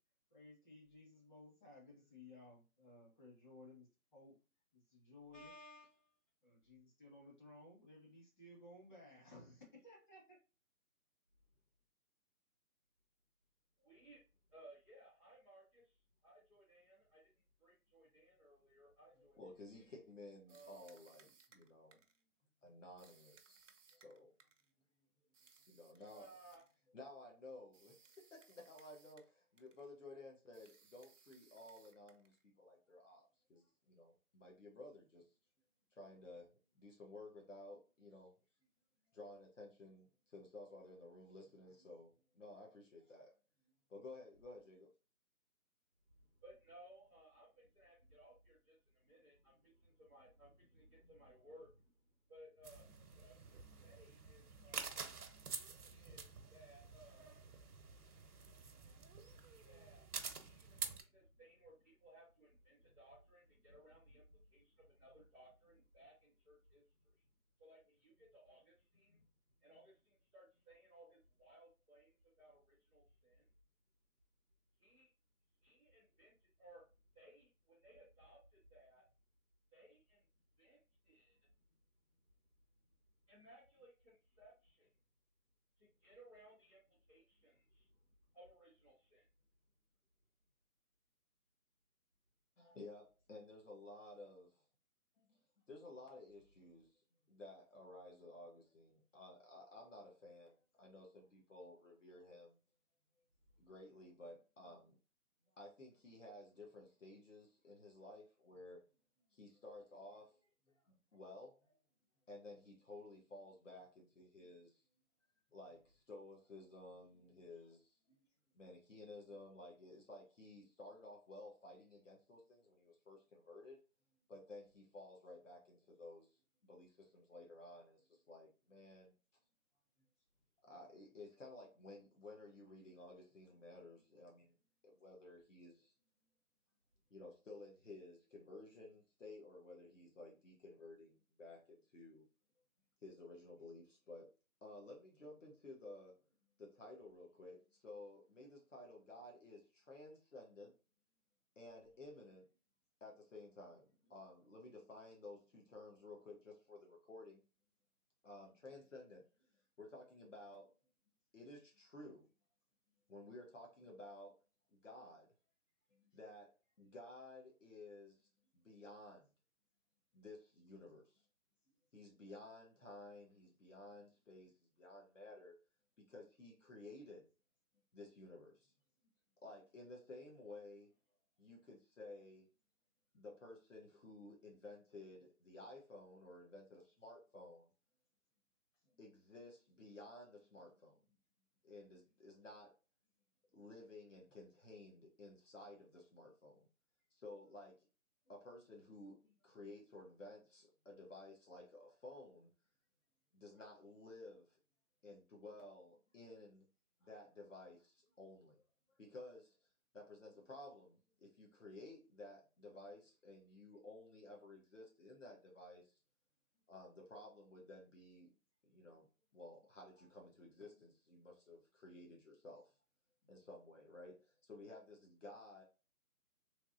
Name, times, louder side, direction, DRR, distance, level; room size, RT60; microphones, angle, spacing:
voice 1, 0.3-4.4 4.7-5.5 6.4-10.4, left 2 dB, 30° left, -4 dB, 1.8 m, -59 dB
voice 2, 5.3-6.1 19.2-22.0 22.6-24.3 25.7-26.3 26.9-32.3 32.6-33.2 33.5-35.2 35.9-36.5 36.7-38.3 39.1-42.1 42.3-43.3 43.9-44.9 92.6-94.6 95.2-95.4 95.7-97.0 97.3-102.6 103.6-104.9 105.5-108.8 109.3-110.4 110.7-111.8 112.3-114.8 115.5-118.2 118.5-123.8 124.3-126.3 126.6-129.1 130.6-134.5 134.8-135.9 137.1-142.2 143.0-144.3 144.6-146.1 146.6-150.7 151.6-152.5 153.0-157.4 158.2-159.3 159.8-160.7 161.3-162.3 163.1-164.3 164.7-165.3 165.9-166.5 166.8-168.3 168.5-169.3 170.1-171.2 171.9-175.5 176.1-177.2 177.9-178.7 179.4-180.9 181.4-182.5 183.1-187.7 188.9-191.0 191.6-192.8 193.5-196.7 197.1-197.9 198.3-202.5 203.3-204.6 205.0-206.6 207.0-208.6 208.9-209.6 209.9-216.0 216.7-218.3 218.7-219.1 219.3-222.6 223.2-225.6, left 2 dB, 55° left, -1 dB, 1.1 m, -55 dB
voice 3, 13.8-14.2 14.5-15.8 16.2-17.2 17.6-19.3 20.5-20.8 26.1-26.6 46.4-48.7 49.0-51.7 52.3-52.8 53.1-54.9 55.9-56.2 56.5-57.4 59.6-60.0 60.4-66.8 67.6-69.2 69.6-72.1 72.4-73.4 74.8-75.1 75.6-76.3 76.6-76.8 77.1-78.4 78.7-79.0 79.7-80.2 80.6-80.8 81.0-81.3 83.3-84.9 85.8-86.8 87.1-87.9 88.3-89.2, right 1 dB, 5° left, -14 dB, 0.9 m, -63 dB
sound 1, 20.5-22.2 23.0-24.7 25.3-26.7 27.7-29.3 29.6-29.9 30.5-32.4, right 5 dB, 55° right, 0.6 m, -68 dB
sound 2, 52.6-61.0, right 5 dB, 85° right, 0.9 m, -49 dB
3.4 x 3.2 x 2.6 m, 0.32 s
hypercardioid pair, 170°, 45 cm